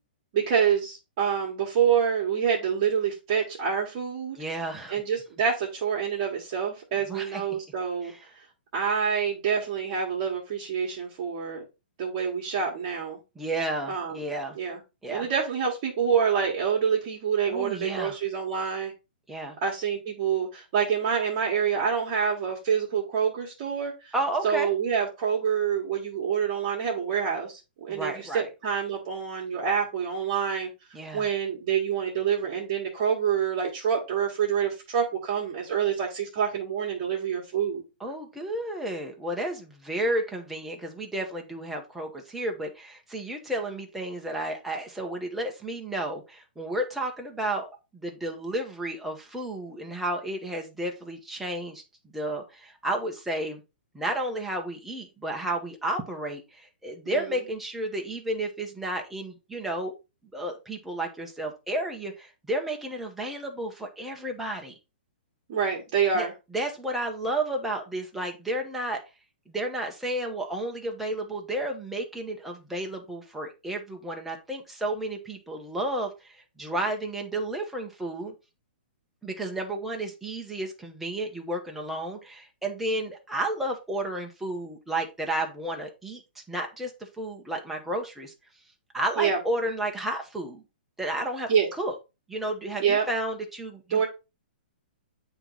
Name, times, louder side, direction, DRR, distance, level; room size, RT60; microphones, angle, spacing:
voice 1, 0.3-4.4 4.9-8.1 8.7-11.6 12.0-13.2 13.9-14.2 14.5-14.8 15.1-18.9 19.6-24.1 24.4-30.7 31.1-37.8 57.1-57.4 65.5-66.3 89.2-89.4 91.5-91.7 92.8-93.1 93.9-94.1, right 7 dB, 35° right, -3 dB, 1.4 m, -27 dB
voice 2, 4.4-4.9 7.1-7.4 8.0-8.2 13.3-14.6 15.0-15.3 17.5-18.2 19.3-19.6 24.1-24.7 27.9-28.5 30.9-31.3 38.0-51.8 52.1-53.6 53.9-59.9 60.3-64.7 66.1-69.0 69.5-78.3 79.2-88.3 88.9-90.6 91.0-91.5 91.8-91.9 92.3-94.1, right 1 dB, 5° right, 1 dB, 0.8 m, -32 dB
8.7 x 3.0 x 3.8 m, 0.27 s
hypercardioid pair, 165°, 6 cm